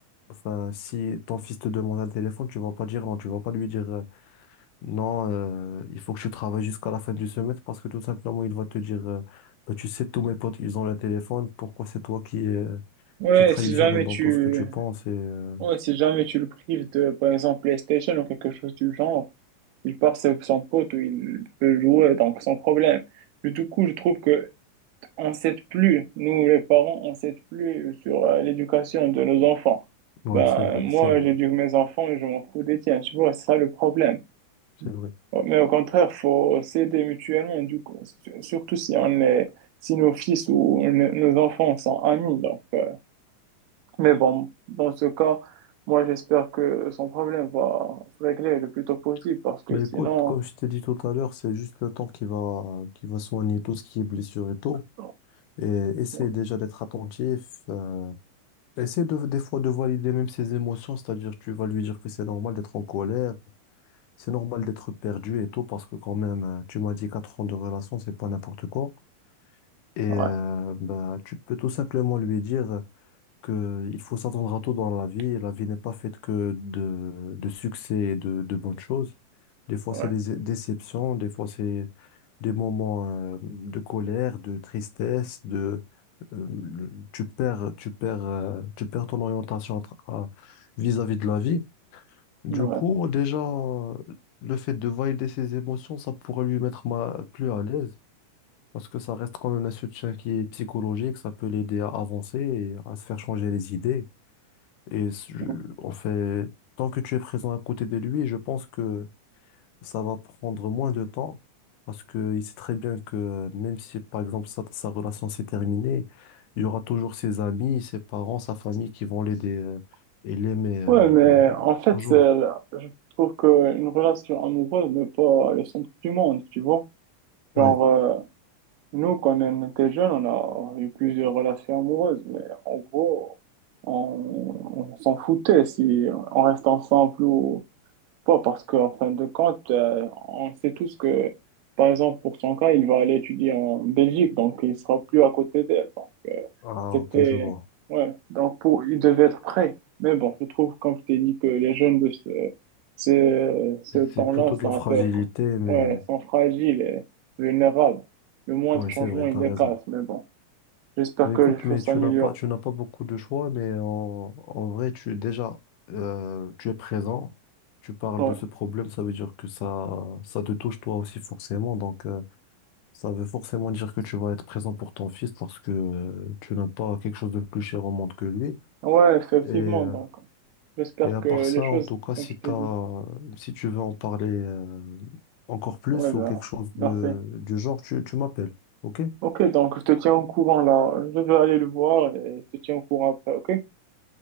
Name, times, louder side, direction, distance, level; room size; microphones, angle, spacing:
voice 1, 0.5-4.1 4.8-12.8 13.5-15.6 30.2-31.3 34.8-35.1 49.7-54.8 55.6-58.2 58.8-63.4 64.2-68.9 70.0-72.8 73.4-79.1 79.7-82.1 82.4-85.8 86.3-91.7 91.9-92.0 92.4-94.0 94.4-97.9 98.7-104.1 104.9-106.5 106.8-109.1 109.8-111.4 111.9-119.8 120.2-121.6 121.9-122.2 127.6-127.8 146.6-147.6 154.2-156.0 158.7-159.7 161.2-165.6 165.9-167.3 167.8-172.2 173.0-178.6 179.4-180.0 181.0-185.1 185.5-188.5 188.8-189.2, left 8 dB, 80° left, 2.0 m, -29 dB
voice 2, 13.2-14.7 15.6-19.2 19.8-23.0 23.4-24.5 25.2-29.8 30.3-34.2 35.3-39.5 39.8-43.0 44.0-45.5 45.9-50.3 70.2-70.3 79.9-80.1 92.5-92.8 105.5-105.6 120.9-122.9 123.2-126.8 127.6-128.2 128.9-133.3 133.9-137.6 138.3-141.3 141.8-146.5 146.9-147.5 147.9-149.7 150.0-152.5 153.0-155.0 155.7-157.0 157.4-158.0 158.5-160.2 161.0-161.6 161.9-162.3 168.2-168.3 178.8-180.1 180.8-181.9 182.2-182.7 186.0-186.3 186.8-187.1 189.2-193.6, right 12 dB, 85° right, 2.3 m, -22 dB
6.2 x 2.7 x 2.6 m
omnidirectional pair, 3.8 m